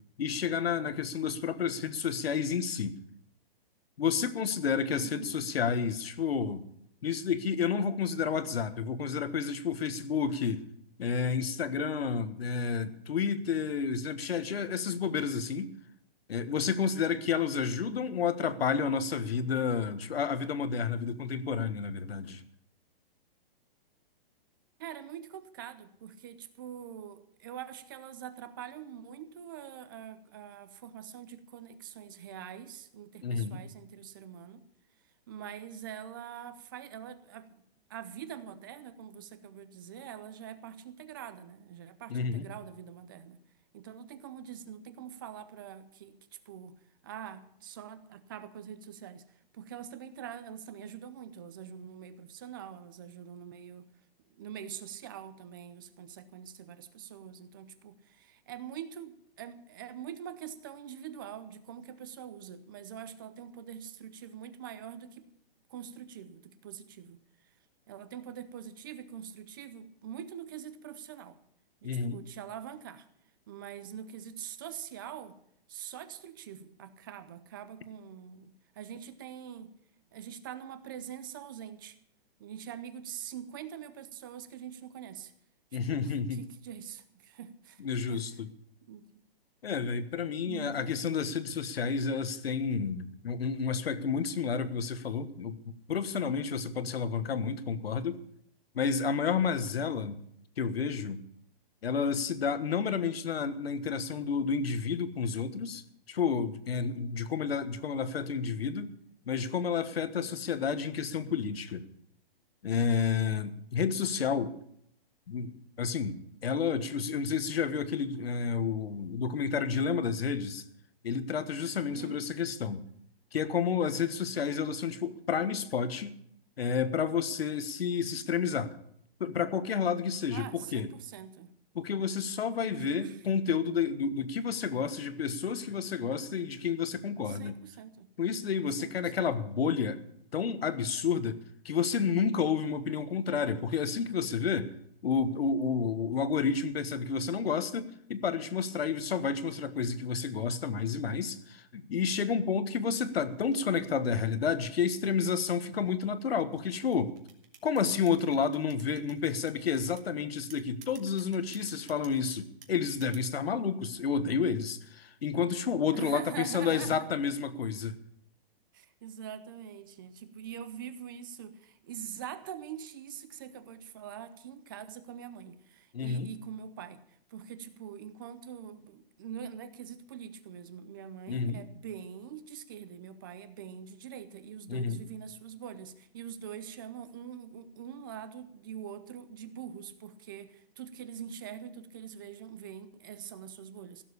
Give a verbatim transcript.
e chegar na, na questão das próprias redes sociais em si. Você considera que as redes sociais, tipo, nisso daqui eu não vou considerar o WhatsApp, eu vou considerar coisas tipo Facebook, é, Instagram, é, Twitter, Snapchat, essas bobeiras assim. É, você considera que elas ajudam ou atrapalham a nossa vida, tipo, a, a vida moderna, a vida contemporânea, na verdade? Cara, é muito complicado, porque, tipo, eu acho que elas atrapalham muito a, a, a formação de conexões reais, Uhum. interpessoais entre o ser humano, mas ela faz, ela, a, a vida moderna, como você acabou de dizer, ela já é parte integrada, né? Já é parte Uhum. integral da vida moderna. Então não tem como dizer, não tem como falar para que, que, tipo, ah, só acaba com as redes sociais, porque elas também tra elas também ajudam muito, elas ajudam no meio profissional, elas ajudam no meio no meio social também, você consegue conhecer várias pessoas. Então, tipo, é muito, é, é muito uma questão individual de como que a pessoa usa, mas eu acho que ela tem um poder destrutivo muito maior do que construtivo, do que positivo. Ela tem um poder positivo e construtivo muito no quesito profissional, de, tipo, Uhum. te alavancar, mas no quesito social, só destrutivo. Acaba, acaba com... A gente tem... A gente está numa presença ausente. A gente é amigo de cinquenta mil pessoas que a gente não conhece. Tipo, que, que é isso? É justo. É, velho, pra mim a a questão das redes sociais, elas têm um, um aspecto muito similar ao que você falou. No- Profissionalmente você pode se alavancar muito, concordo, mas a maior mazela que eu vejo, ela se dá não meramente na, na interação do, do indivíduo com os outros, tipo, é, de como ela, de como ela afeta o indivíduo, mas de como ela afeta a sociedade em questão política. É, rede social, assim, ela, tipo, eu não sei se você já viu aquele, é, o documentário Dilema das Redes, ele trata justamente sobre essa questão, que é como as redes sociais, elas são, tipo, prime spot, é, para você se, se extremizar, para qualquer lado que seja. Ah, Por cem por quê? cento. Porque você só vai ver conteúdo da- do, do que você gosta, de pessoas que você gosta e de quem você concorda. Cem por cento. Com isso daí, você cai naquela bolha tão absurda que você nunca ouve uma opinião contrária. Porque assim que você vê, o, o, o, o algoritmo percebe que você não gosta e para de te mostrar e só vai te mostrar coisas que você gosta mais e mais. E chega um ponto que você tá tão desconectado da realidade que a extremização fica muito natural. Porque, tipo, como assim o outro lado não vê, não percebe que é exatamente isso daqui? Todas as notícias falam isso. Eles devem estar malucos. Eu odeio eles. Enquanto, tipo, o outro lá tá pensando a exata mesma coisa. Exatamente. Tipo, e eu vivo isso, exatamente isso que você acabou de falar aqui em casa com a minha mãe e, e Uhum, com meu pai. Porque, tipo, enquanto. Não é, não é quesito político mesmo. Minha mãe é uhum, bem de esquerda e meu pai é bem de direita. E os dois uhum, vivem nas suas bolhas. E os dois chamam um, um um lado e o outro de burros, porque tudo que eles enxergam e tudo que eles vejam, veem, é, são nas suas bolhas.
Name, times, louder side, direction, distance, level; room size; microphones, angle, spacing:
voice 1, 0.2-3.0 4.0-6.6 7.0-10.6 11.0-15.7 16.3-22.4 33.2-33.6 42.1-42.4 71.8-72.2 85.7-86.4 87.8-88.5 89.6-98.2 98.7-100.2 100.6-101.2 101.8-105.8 106.1-108.9 109.3-111.8 112.6-114.6 115.3-120.6 121.0-122.8 123.3-126.1 126.6-128.7 129.2-130.5 130.7-130.9 131.7-137.6 138.2-140.0 140.3-141.4 141.6-144.7 145.0-157.1 157.6-168.0 175.9-176.3 181.3-181.6 184.7-185.0, left 6 dB, 80° left, 1.4 m, -30 dB
voice 2, 4.9-5.5 24.8-34.6 35.3-37.6 37.9-43.4 43.7-46.2 46.5-46.8 47.0-53.9 54.3-65.3 65.7-67.5 67.9-71.4 71.8-73.1 73.5-75.3 75.7-79.7 80.1-82.0 82.4-85.3 85.7-87.8 88.1-88.2 88.8-89.2 90.4-90.8 121.9-122.2 130.3-131.5 132.7-133.2 137.3-138.1 138.8-139.3 165.9-167.1 168.7-194.0, right 9 dB, 20° right, 0.6 m, -44 dB
sound 1, 152.9-155.3 156.0-159.2 159.5-160.1 160.5-163.5, right 7 dB, 70° right, 2.9 m, -54 dB
16.5 x 7.6 x 8.4 m
hypercardioid pair, 170°, 30 cm